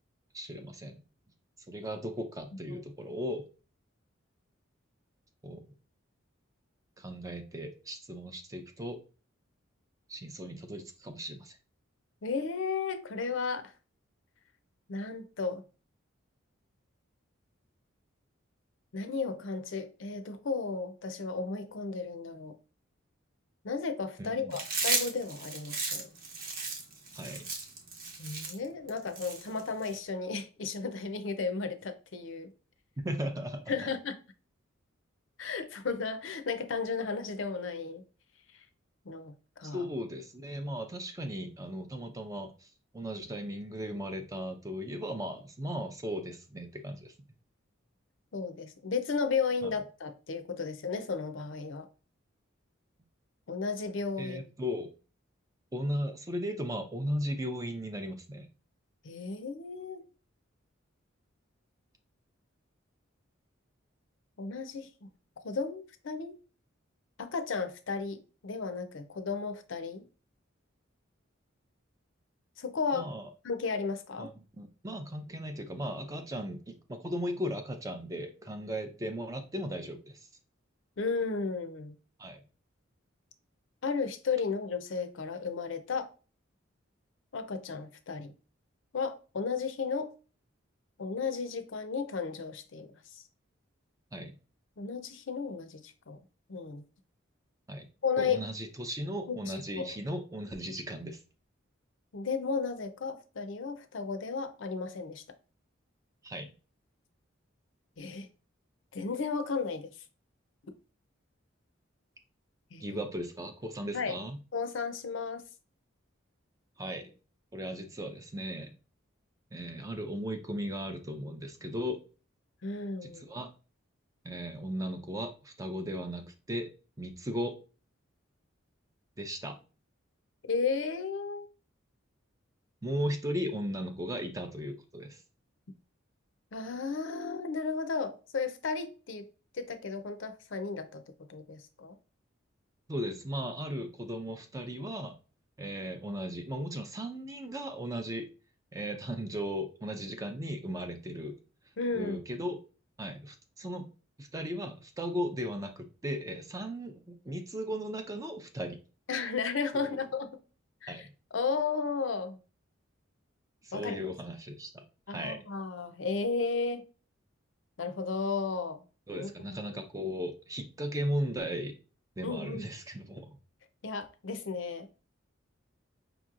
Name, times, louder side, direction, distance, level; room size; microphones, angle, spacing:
voice 1, 0.3-1.0 1.7-3.4 5.4-5.6 7.0-9.0 10.1-11.6 24.2-24.6 27.1-27.5 33.0-33.9 39.6-47.3 49.6-49.7 54.2-54.9 55.7-58.5 72.9-73.3 74.2-80.3 82.2-82.4 94.1-94.4 97.7-97.9 98.2-101.2 106.2-106.5 112.8-114.4 116.8-117.1 117.5-118.7 119.5-122.0 123.0-123.5 124.2-126.7 127.0-127.6 129.2-129.6 132.8-135.2 142.9-145.2 145.6-148.3 148.7-151.4 151.9-152.6 153.0-153.9 154.2-158.8 159.8-160.0 160.9-161.1 163.6-165.4 169.1-171.8 172.2-173.4, equal, 15° right, 0.5 m, -37 dB
voice 2, 12.2-13.7 14.9-15.6 18.9-22.5 23.6-26.1 28.2-32.5 33.7-34.2 35.4-38.0 39.1-39.9 48.3-51.9 53.5-54.4 59.0-60.0 64.4-64.9 65.4-66.4 67.2-70.0 72.6-73.1 73.4-74.3 81.0-82.0 83.8-86.1 87.3-88.3 88.9-90.1 91.0-93.2 94.8-96.2 96.5-96.8 98.0-98.4 99.3-99.9 102.1-105.2 108.0-108.3 108.9-109.9 112.7-113.0 113.9-114.2 114.5-115.4 122.6-123.2 130.5-131.5 136.5-139.3 139.5-141.0 141.3-141.9 151.8-152.2 159.1-160.3 160.8-161.1 161.3-162.4 163.7-164.0 165.1-166.8 167.8-168.8 169.1-169.3 172.2-172.7 173.8-174.9, left 4 dB, 65° left, 0.5 m, -34 dB
Chewing mastication, 24.5-30.0, right 3 dB, 45° right, 0.9 m, -34 dB
5.2 x 2.9 x 2.4 m
head